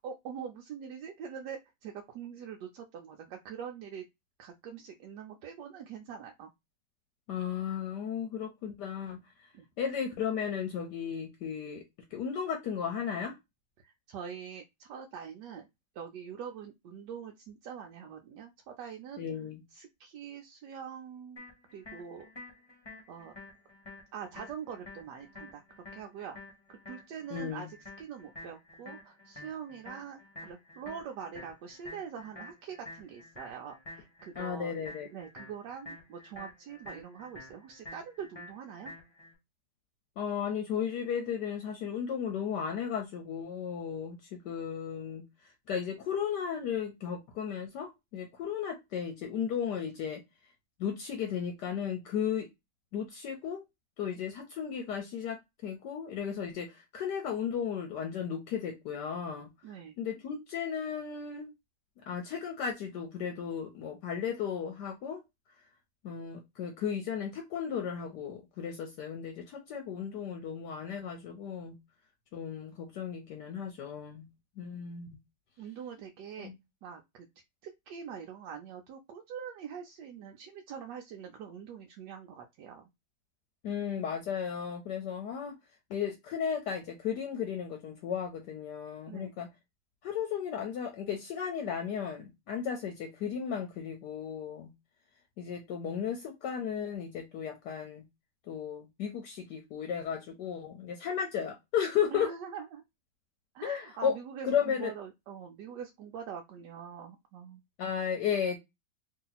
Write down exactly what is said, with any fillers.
어, 어머, 무슨 일이지? 했는데 제가 공지를 놓쳤던 거죠. 그러니까 그런 일이 가끔씩 있는 거 빼고는 괜찮아요. 아, 어, 그렇구나. 애들 그러면은 저기 그 이렇게 운동 같은 거 하나요? 저희 첫 아이는 여기 유럽은 운동을 진짜 많이 하거든요. 첫 아이는 네. 스키, 수영, 그리고 어, 아, 자전거를 또 많이 탄다. 그렇게 하고요. 그 둘째는 네. 아직 스키는 못 배웠고 수영이랑 그래 플로어볼이라고 실내에서 하는 하키 같은 게 있어요. 아, 그거 네네네. 네, 그거랑 뭐 종합체 뭐 이런 거 하고 있어요. 혹시 따님들도 운동하나요? 어, 아니, 저희 집 애들은 사실 운동을 너무 안 해가지고, 지금, 그러니까 이제 코로나를 겪으면서, 이제 코로나 때 이제 운동을 이제 놓치게 되니까는 그, 놓치고, 또 이제 사춘기가 시작되고, 이래서 이제 큰애가 운동을 완전 놓게 됐고요. 네. 근데 둘째는, 아, 최근까지도 그래도 뭐 발레도 하고, 어, 그, 그 이전엔 태권도를 하고 그랬었어요. 근데 이제 첫째가 운동을 너무 안 해가지고 좀 걱정이기는 하죠. 음. 운동을 되게 막 그 특기 막 이런 거 아니어도 꾸준히 할 수 있는 취미처럼 할 수 있는 그런 운동이 중요한 것 같아요. 음, 맞아요. 그래서, 아, 이제 큰애가 이제 그림 그리는 거 좀 좋아하거든요. 네. 그러니까 하루 종일 앉아, 이게 시간이 나면 앉아서 이제 그림만 그리고, 이제 또 먹는 습관은 이제 또 약간 또 미국식이고 이래가지고 이제 살만 쪄요. 아, 어, 미국에서 그러면은, 공부하다, 어, 미국에서 공부하다 왔군요. 어, 아, 예,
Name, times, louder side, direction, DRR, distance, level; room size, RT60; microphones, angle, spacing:
voice 1, 0.0-4.1 4.4-6.5 9.5-9.7 13.8-15.7 15.9-19.2 19.7-21.4 21.7-22.3 23.1-23.3 24.1-26.4 26.7-34.7 35.1-38.9 59.6-60.0 75.6-76.5 76.8-77.3 77.6-82.9 89.1-89.3 102.1-102.8 103.5-107.6, right 7 dB, 75° right, 3 dB, 1.2 m, -44 dB
voice 2, 7.3-9.5 9.8-11.8 12.1-13.3 19.2-19.6 27.3-27.7 34.4-35.1 40.2-50.2 50.8-52.5 52.9-53.6 54.0-59.5 60.0-61.5 62.1-65.2 66.0-71.8 72.3-74.3 74.6-75.1 76.4-76.6 83.6-85.5 85.9-89.5 90.0-94.7 95.4-98.0 98.5-102.3 103.6-104.1 104.4-104.9 107.8-108.6, left 7 dB, 70° left, 5 dB, 1.2 m, -35 dB
sound 1, 21.4-39.3, left 2 dB, 15° left, 1.2 m, -50 dB
3.0 x 2.7 x 3.9 m, 0.21 s
omnidirectional pair, 2.0 m